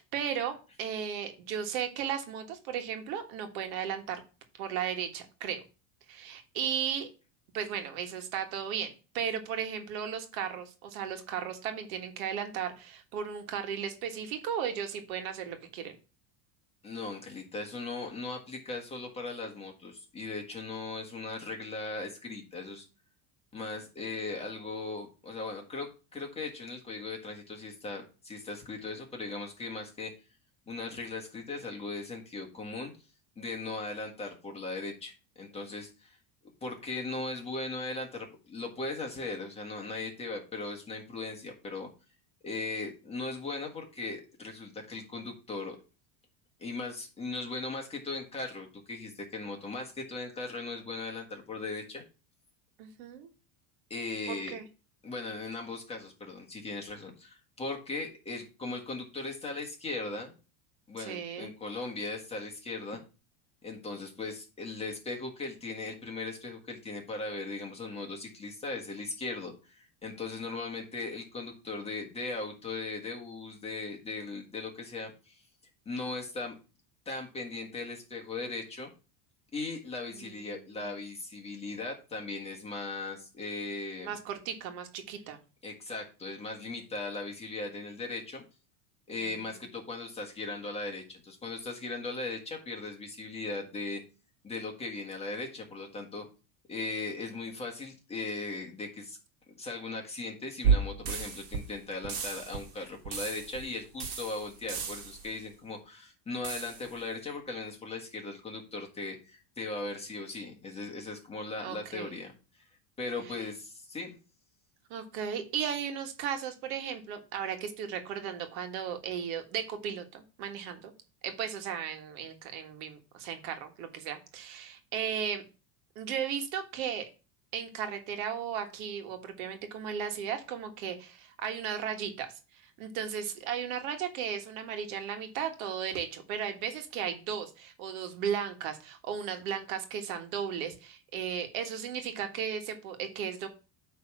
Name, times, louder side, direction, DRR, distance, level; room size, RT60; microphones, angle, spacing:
voice 1, 0.1-4.2 4.6-5.6 6.1-7.1 7.5-15.9 52.8-53.3 54.3-54.6 61.0-61.5 80.1-80.8 84.0-85.4 111.6-112.2 114.9-120.9 121.2-125.4 125.9-127.1 127.5-132.3 132.6-143.5, right 8 dB, 70° right, 6 dB, 1.6 m, -35 dB
voice 2, 16.8-22.9 23.5-30.1 30.7-32.9 33.4-36.2 36.6-41.9 42.4-45.8 46.6-52.0 53.9-54.6 55.0-60.3 60.9-63.0 63.6-75.4 75.8-76.5 77.0-78.9 79.5-84.1 85.6-88.4 89.1-94.0 94.4-96.2 96.7-99.2 99.6-112.3 113.0-114.2, left 3 dB, 15° left, 1 dB, 1.5 m, -38 dB
sound 1, 100.6-101.3 101.5-102.2 102.4-102.6 102.9-103.1 103.4-104.2 104.5-105.4, right 6 dB, 85° right, 1.2 m, -31 dB
sound 2, 101.0-101.6 102.1-102.7 103.1-103.7 104.0-105.3 106.4-106.9, right 5 dB, 35° right, 1.9 m, -40 dB
9.1 x 3.4 x 6.0 m, 0.33 s
supercardioid pair, 150°, 43 cm